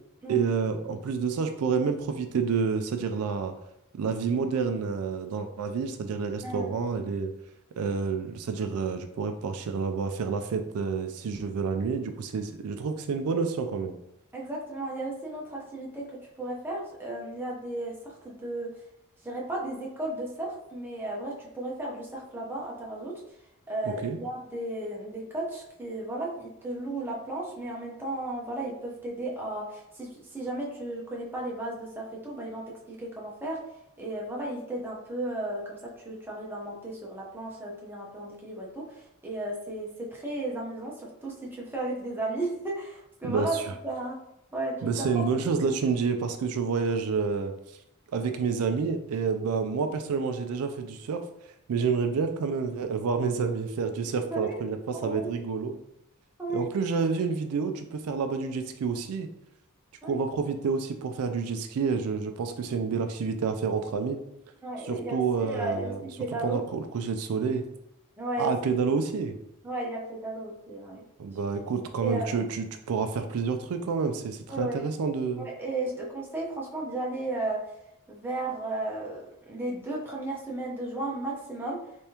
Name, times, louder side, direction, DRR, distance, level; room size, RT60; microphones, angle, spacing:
voice 1, 0.3-3.5 3.9-7.3 7.8-14.0 23.9-24.2 43.2-43.7 44.8-47.5 48.1-51.3 51.7-55.8 56.5-59.3 60.0-64.2 64.8-66.0 66.4-67.6 68.4-69.4 71.2-75.5, right 5 dB, 75° right, 7 dB, 0.4 m, -29 dB
voice 2, 6.4-6.7 14.3-18.8 19.2-23.2 23.7-33.6 34.0-44.2 44.5-45.2 54.3-54.6 54.9-55.3 56.4-56.8 60.0-60.2 64.6-66.6 68.2-68.6 69.6-71.0 72.0-72.3 74.5-74.8 75.5-77.6 78.1-81.8, right 2 dB, 10° right, -4 dB, 0.7 m, -34 dB
3.4 x 3.4 x 2.8 m, 0.83 s
head